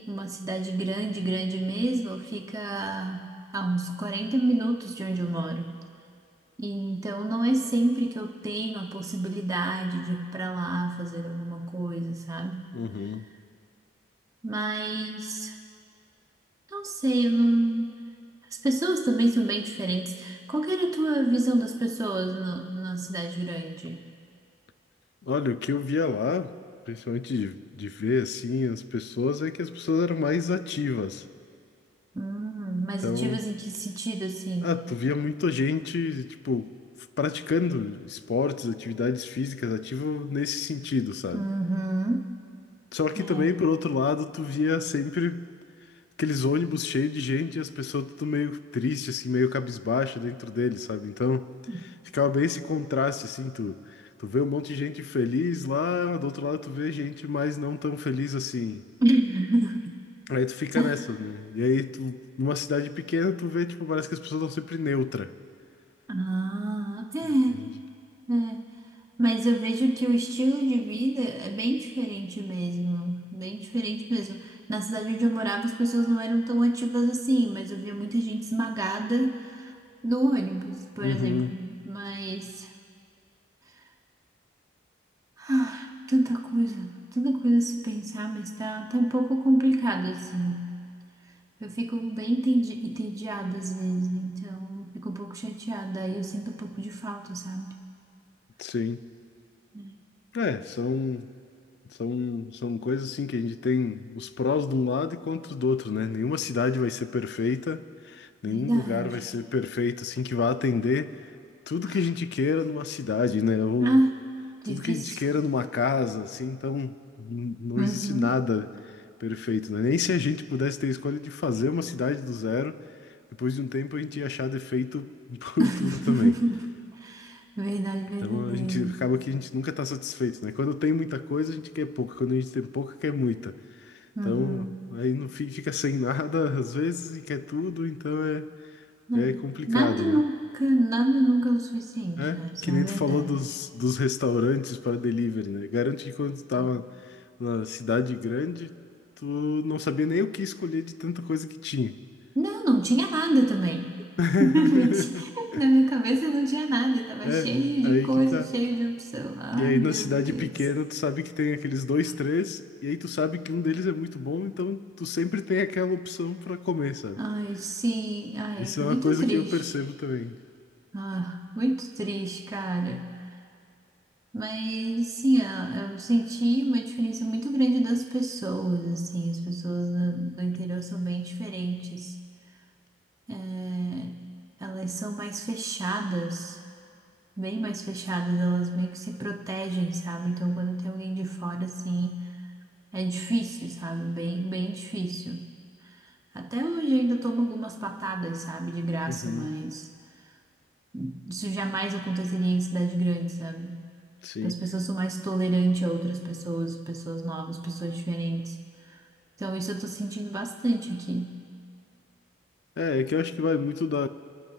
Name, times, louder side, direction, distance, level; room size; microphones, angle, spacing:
voice 1, 0.0-5.8 6.6-12.7 14.4-15.5 16.7-18.0 18.5-24.1 32.1-34.8 41.3-42.3 43.2-43.6 51.7-51.8 59.0-59.9 60.8-61.0 66.1-67.6 68.3-68.7 69.2-79.7 80.0-82.7 85.4-90.8 91.6-97.8 99.7-100.0 108.5-109.2 111.9-112.0 113.8-114.2 114.6-115.2 117.8-118.3 125.6-129.0 134.2-134.7 139.1-143.4 146.6-146.7 152.4-153.9 154.4-160.5 167.2-169.6 170.9-173.0 174.3-182.2 183.3-184.2 184.6-186.6 187.4-192.3 192.9-195.5 196.3-199.9 200.9-203.9 204.4-208.6 208.9-209.0 209.4-211.4, right 1 dB, 15° right, 0.4 m, -28 dB
voice 2, 12.7-13.3 25.2-26.5 26.9-31.2 33.0-33.4 34.6-36.7 37.2-41.5 42.9-45.5 46.2-51.5 52.1-53.8 54.2-58.8 60.3-65.3 67.5-67.7 81.0-81.5 98.6-99.0 100.3-101.3 102.0-111.2 111.7-114.0 114.7-118.7 119.2-122.8 123.4-126.3 128.2-133.5 133.9-138.5 139.1-140.2 142.2-146.9 147.4-148.8 149.2-152.0 154.2-155.2 155.5-155.6 157.2-157.5 157.8-158.5 159.5-167.2 168.6-170.4 199.1-199.5 204.2-204.6 212.8-214.1, left 4 dB, 55° left, 0.4 m, -28 dB
25.0 x 12.0 x 2.3 m
head